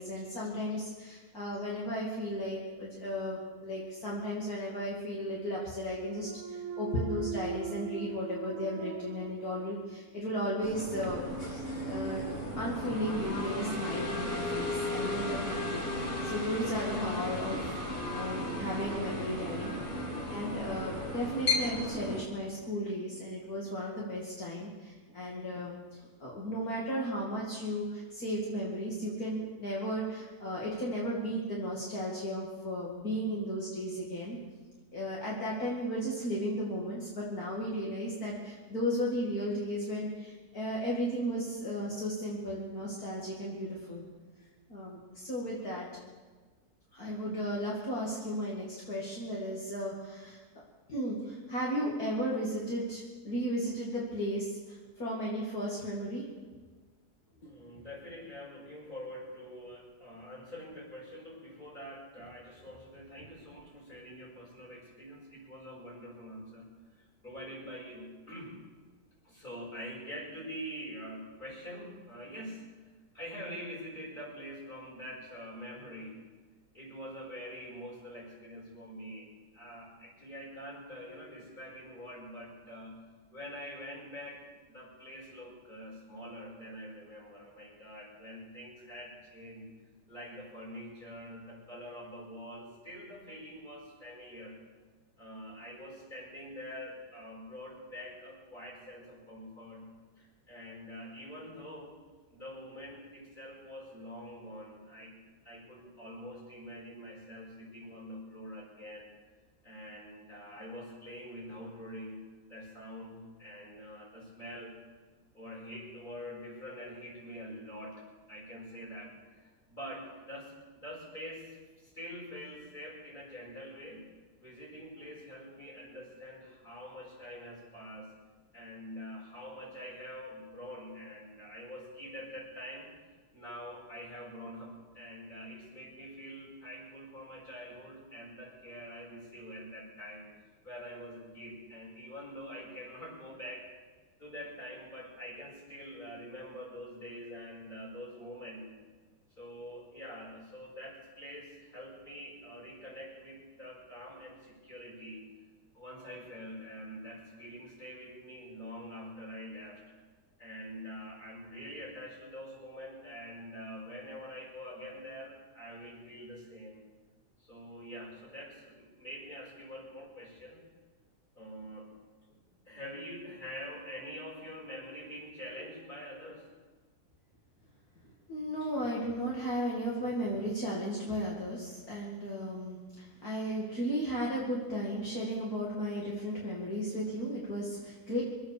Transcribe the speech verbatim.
And sometimes uh, whenever I feel like uh, like sometimes whenever I feel little upset, I can just open those diaries and read whatever they have written, and it all will it will always uh, uh, unfeeling give me a smile on my face. And uh, so those are the power of um, having a memory diary. And uh, definitely I will cherish my school days, and it was one of the best time. And uh, uh, no matter how much you save memories, you can never uh, it can never beat the nostalgia of uh, being in those days again. Uh, at that time we were just living the moments, but now we realize that those were the real days when uh, everything was uh, so simple, nostalgic, and beautiful. Um, so with that, I would uh, love to ask you my next question, that is uh, have you ever visited revisited the place from any first memory? Mm, definitely, I'm looking forward to uh, uh, answering the question. But before that, uh, I just want to say thank you so much for sharing your personal experience. It was a wonderful answer provided by you. So I get to the uh, question. Uh, yes, I have revisited the place from that uh, memory. It was a very emotional experience for me. Uh, actually, I can't uh, you know describe in word, but uh, when I went back, the place looked uh, smaller than I remember. My God, when things had changed, like the furniture, the color of the walls, still the feeling was familiar. uh, I was standing there, uh, brought back a quiet sense of comfort. And uh, even though the moment itself was long gone, I, I could almost imagine myself sitting on the floor again. And uh, I was playing without worrying. The sound and uh, the smell were, hit, were different and hit me a lot. I can say that. But the, s- the space still felt safe in a gentle way. Visiting place helped me understand how much time has passed and uh, how much I have grown. And I was kid at that time. Now I have grown up, and uh, it's made me feel thankful for my childhood and the care I received at that time when I was a kid. And even though I cannot go back to that time, but I can still uh, remember those days and uh, those moments. So yeah, so that place helped me uh, reconnect with the calm and security once I felt, and that feeling stay with me long after I left. And uh, I'm really attached to those moments, and uh, whenever I go again there, I will feel the same. So yeah, so that's made me ask you one more question. Uh, have you have any of your memory been challenged by others? No, I do not have any of my memory challenged by others, and um, I really had a good time sharing about my different memories with you. It was great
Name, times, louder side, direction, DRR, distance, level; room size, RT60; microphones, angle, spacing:
voice 1, 0.0-12.2 12.6-15.9 16.2-20.0 20.3-25.8 26.2-34.4 34.9-44.0 44.7-46.0 46.9-50.4 50.9-56.3 57.4-57.5 178.3-188.2, equal, 65° left, -5 dB, 2.9 m, -35 dB
Thump thud, 5.9-9.9 10.4-15.0, right 9 dB, 70° right, 1.2 m, -43 dB
sound 1, 10.6-22.2, left 1 dB, 45° left, 2.9 m, -35 dB
voice 2, 57.4-68.6 69.2-72.7 73.1-76.2 76.7-83.0 83.3-89.7 90.1-94.6 95.2-99.9 100.2-101.9 102.3-105.2 105.4-109.1 109.6-114.7 115.3-124.0 124.4-128.1 128.5-132.9 133.3-140.3 140.6-143.7 144.2-148.7 149.4-155.2 155.7-159.8 160.4-166.8 167.4-170.6 171.3-171.9 172.3-172.4 172.7-176.5, equal, 30° left, -4 dB, 6.0 m, -45 dB
24.5 x 8.8 x 6.7 m, 1.3 s
omnidirectional pair, 1.7 m